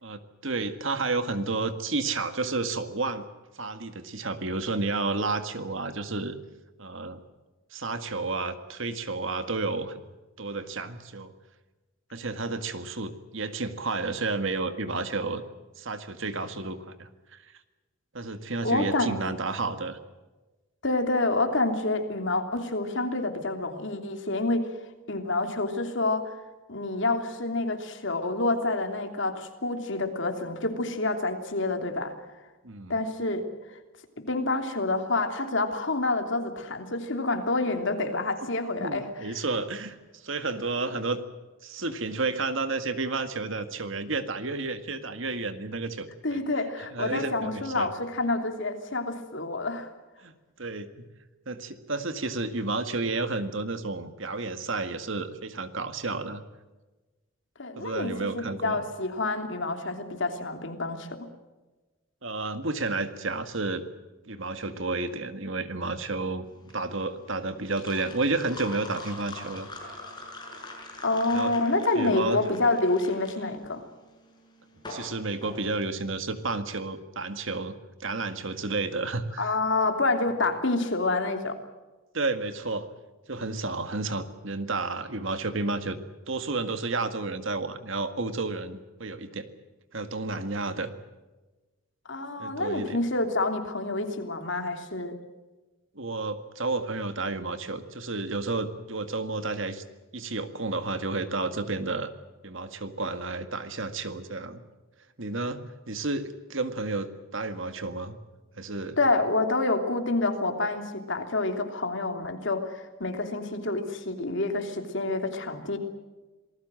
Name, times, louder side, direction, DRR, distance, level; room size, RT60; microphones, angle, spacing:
voice 1, 0.0-3.2 3.5-6.4 6.8-7.2 7.7-10.0 10.4-11.3 12.1-15.4 15.8-17.5 18.1-20.0 32.6-33.0 38.8-41.2 41.6-46.4 46.8-47.9 50.2-50.3 50.6-51.0 51.4-56.4 57.8-58.8 62.2-63.8 64.2-66.4 66.7-69.7 71.0-71.6 71.9-72.4 74.9-77.7 78.0-79.6 82.1-82.9 83.3-86.0 86.3-89.5 89.9-90.9 92.4-93.0 95.9-99.8 100.1-102.1 102.4-104.6 105.2-108.2 108.5-109.0, right 3 dB, 65° right, 10 dB, 1.9 m, -31 dB
voice 2, 18.6-19.2 20.8-24.7 25.1-26.3 26.7-32.1 32.9-33.4 34.3-39.3 46.2-49.9 57.6-61.3 71.0-73.8 79.4-81.6 92.1-95.2 109.0-115.8, left 2 dB, 60° left, 6 dB, 3.1 m, -28 dB
sound 1, 66.5-76.3, left 2 dB, 20° left, 6.4 m, -44 dB
27.0 x 19.5 x 7.7 m, 1.2 s
head